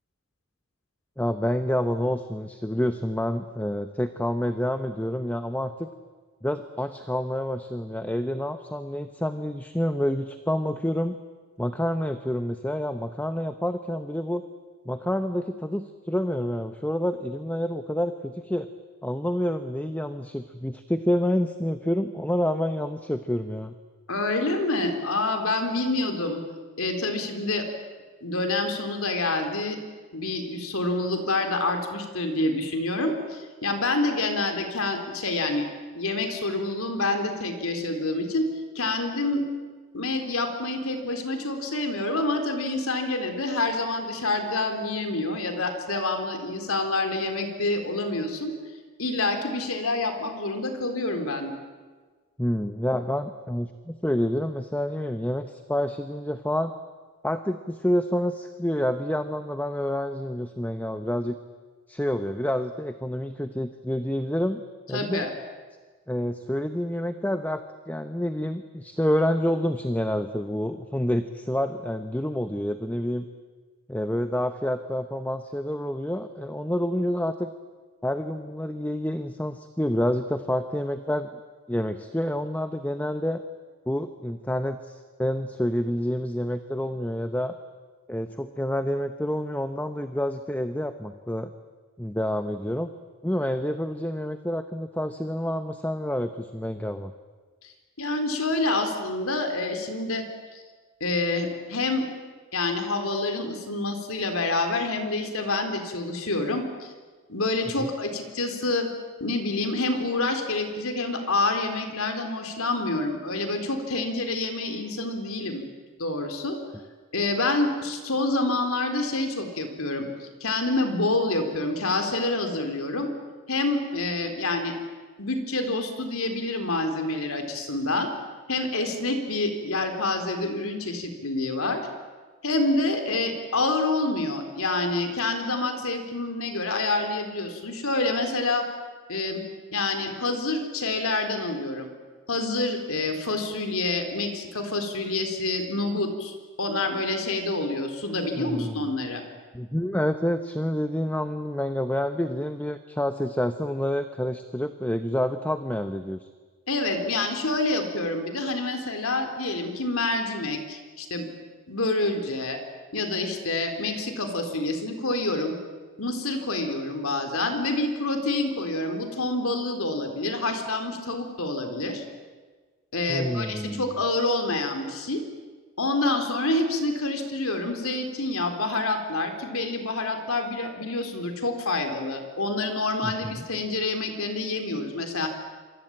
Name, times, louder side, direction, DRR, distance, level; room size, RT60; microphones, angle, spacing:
voice 1, 1.2-5.9 6.4-11.2 11.6-14.4 14.8-18.7 19.0-23.7 52.4-56.7 57.2-61.4 61.9-64.6 64.9-65.3 66.1-73.3 73.9-77.5 78.0-81.4 81.7-83.4 83.9-87.6 88.1-91.5 92.0-92.9 93.2-97.1 107.8-107.9 148.4-148.7 149.5-156.3 173.1-173.9 183.0-183.3, equal, 10° left, 9 dB, 0.8 m, -28 dB
voice 2, 24.1-26.4 26.8-27.7 28.2-29.8 30.1-35.7 35.9-38.5 38.7-39.4 39.9-48.5 49.0-51.5 64.9-65.3 98.0-100.3 100.5-100.6 101.0-102.1 102.5-106.9 107.3-108.9 109.2-115.6 116.0-116.6 117.1-123.1 123.5-124.8 125.2-128.1 128.5-131.9 132.4-138.7 139.1-139.4 139.7-141.9 142.3-149.2 156.7-161.3 161.7-162.6 162.9-165.6 166.0-172.0 172.9-175.2 175.8-185.3, left 2 dB, 85° left, 6 dB, 4.1 m, -27 dB
27.5 x 23.5 x 9.1 m, 1.4 s
head